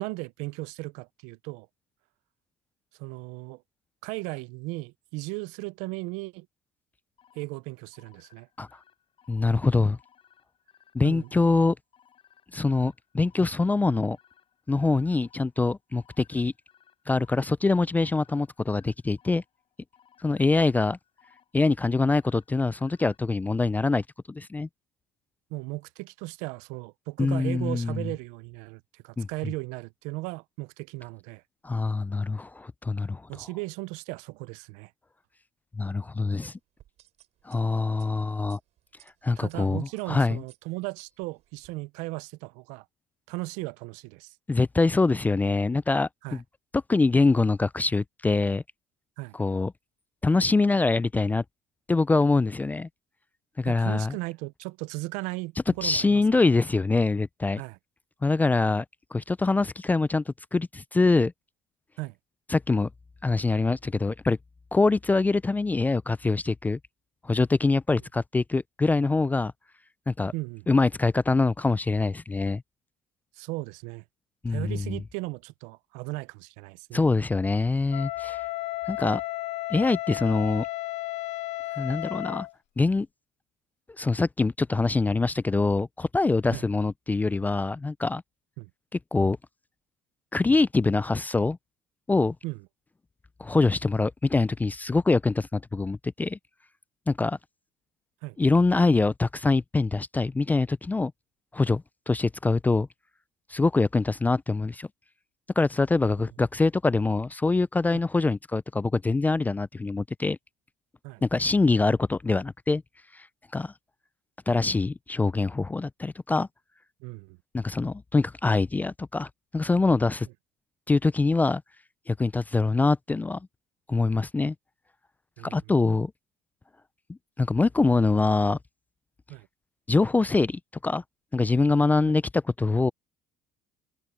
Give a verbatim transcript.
なんで勉強してるかっていうと、その、海外に移住するために英語を勉強してるんですね。あ、なるほど。う勉ん。強、その、勉強そのものの方にちゃんと目的があるから、そっちでモチベーションを保つことができていて、えその エーアイ が、エーアイ に感情がないことっていうのは、その時は特に問題にならないってことですね。もう目的としては、そう、う僕が英語を喋れん。るようになるっていうか、うん使えうるん。ようになるっていうのが目的なので、ああ、なるほど、なるほモチベど。ーションとしてはそこですね。なるほどです。ああ、なんたかだ、もこちう、ろんはそい。の友達と一緒に会話してた方が楽しいは楽しいです。絶対そうですよね。なんか、はい。特に言語の学習って、はい。こう、楽しみながらやりたいなって僕は思うんですよね。だか楽しくら、ないとちょっと続かないちょっとところもありましんすどいですよね、絶対。はい。まあ、だから、こう人と話す機会もちゃんと作りつつ、はい。さっきも話にありましたけど、やっぱり効率を上げるために エーアイ を活用していく、補助的にやっぱり使っていくぐらいの方が、なんか、うんうん。うまい使い方なのかもしれないですね。そうですね。う頼りすぎっん。ていうのもちょっと危ないかもしれないですね。そうですよね。なんか、エーアイ ってその、なんだろうな、言、そのさっきもちょっと話になりましたけど、答えを出はい。すものっていうよりは、なんかうん。結構クリエイティブな発想をうん。補助してもらうみたいな時にすごく役に立つなって僕は思ってて、なんかはい。いろんなアイデアをたくさんいっぺんに出したいみたいな時の補助として使うと、すごく役に立つなって思うんですよ。だから例えば学、学生とかでもそういう課題の補助に使うとか僕は全然ありだなっていうふうに思ってて、はい。なんか真偽があることではなくて、なんか新しい表現方法だったりとか、うん。なんかその、とにかくアイディアとか、なんかそういうものを出すっていう時には役に立つだろうなっていうのは思いますね。なんかあうん。と、なんかもう一個思うのは、はい。情報整理とか、なんか自分が学んできたことを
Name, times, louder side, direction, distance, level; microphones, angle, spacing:
voice 1, 0.0-1.7 3.0-3.6 4.0-6.5 7.4-8.5 11.0-11.3 25.5-31.4 33.3-34.9 39.4-42.8 43.3-44.3 46.2-46.4 49.2-49.3 53.6-56.2 57.6-57.8 62.0-62.1 70.3-70.7 73.4-74.0 74.5-77.0 86.5-86.6 88.6-88.7 92.4-92.6 98.2-98.4 111.0-111.2 117.0-117.4 125.4-125.6 129.3-129.5, right 23 dB, 85° right, 0.6 m, -36 dB
sound 1, 7.2-23.2, left 9 dB, 45° left, 7.1 m, -62 dB
voice 2, 9.3-10.0 10.9-11.8 12.5-14.2 14.7-16.5 17.1-19.4 20.2-21.0 21.5-24.7 27.2-28.1 29.2-29.3 31.6-33.2 35.7-36.5 37.5-38.6 39.2-40.4 44.5-46.4 46.7-48.6 49.3-49.7 50.2-51.4 51.9-52.9 53.6-54.2 55.8-57.6 58.2-58.8 59.1-61.3 62.5-62.9 63.2-64.4 64.7-66.8 67.2-69.5 70.1-70.3 70.7-72.6 74.4-75.0 76.9-78.4 78.9-79.2 79.7-80.7 81.8-82.5 82.8-83.1 84.0-88.2 89.1-89.4 90.3-91.6 92.1-92.4 93.4-96.4 97.1-97.4 98.4-101.1 101.5-102.9 103.5-104.9 105.6-110.4 111.2-112.8 113.1-113.3 113.5-113.7 114.5-116.5 117.5-119.3 119.5-120.3 120.9-121.6 122.1-123.5 123.9-124.5 125.4-126.1 127.1-128.6 129.9-131.0 131.3-132.9, left 3 dB, 15° left, 0.4 m, -24 dB
sound 2, 36.5-39.6 40.0-40.2 40.5-41.7, right 13 dB, 60° right, 6.6 m, -58 dB
Wind instrument woodwind instrument, 77.9-82.5, left 19 dB, 60° left, 1.0 m, -33 dB
cardioid pair, 110°, 13 cm